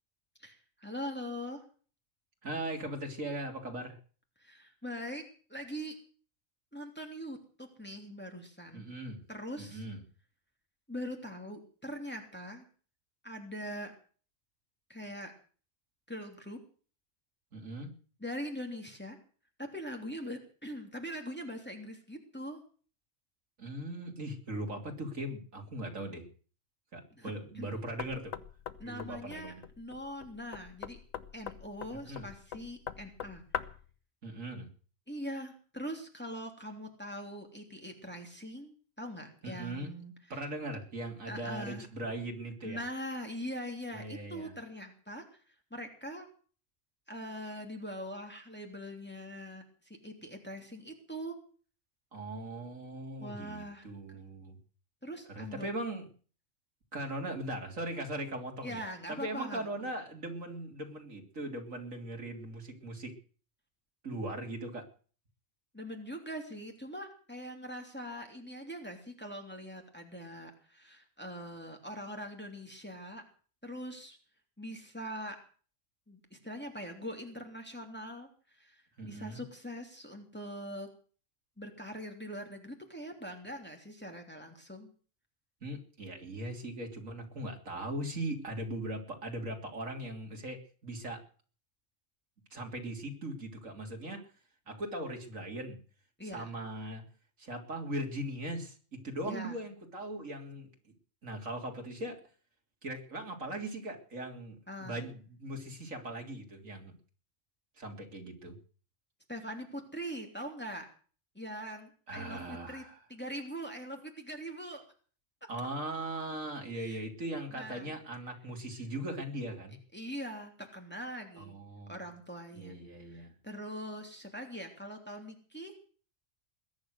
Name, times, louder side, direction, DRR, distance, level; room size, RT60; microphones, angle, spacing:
voice 1, 0.4-1.6 4.4-5.2 5.5-6.0 6.7-8.9 9.3-9.8 10.9-12.7 13.2-13.9 14.9-15.3 16.1-16.6 18.2-19.2 19.6-22.6 27.1-27.7 28.8-31.0 31.3-33.4 35.1-40.4 41.3-41.9 42.6-45.4 45.7-46.3 47.1-51.4 53.2-54.2 55.0-55.7 58.6-59.7 65.7-73.2 73.6-74.2 74.6-75.4 76.1-80.9 81.6-84.9 96.2-96.5 99.2-99.6 104.7-105.1 109.3-110.9 111.3-112.8 113.1-114.8 116.7-117.0 117.5-117.9 119.9-121.6 121.9-122.8 123.1-125.8, equal, 10° left, 2 dB, 3.1 m, -42 dB
voice 2, 2.4-4.0 8.7-9.2 9.6-10.0 17.5-17.9 23.6-26.3 26.9-28.3 28.8-29.6 31.9-32.3 34.2-34.7 39.4-39.9 40.3-42.8 43.9-44.6 52.1-54.6 55.3-56.1 56.9-58.8 59.1-63.2 64.0-64.9 79.0-79.4 85.6-91.2 92.5-94.3 94.7-95.8 96.2-97.0 97.4-100.9 101.2-102.2 102.8-106.9 107.8-108.6 112.1-113.0 115.5-119.8 121.4-122.0 122.5-123.3, right 1 dB, 90° right, 2 dB, 3.7 m, -39 dB
Knock, 28.0-33.9, left 8 dB, 90° left, 1.3 m, -42 dB
21.0 x 10.5 x 6.5 m, 0.42 s
omnidirectional pair, 1.3 m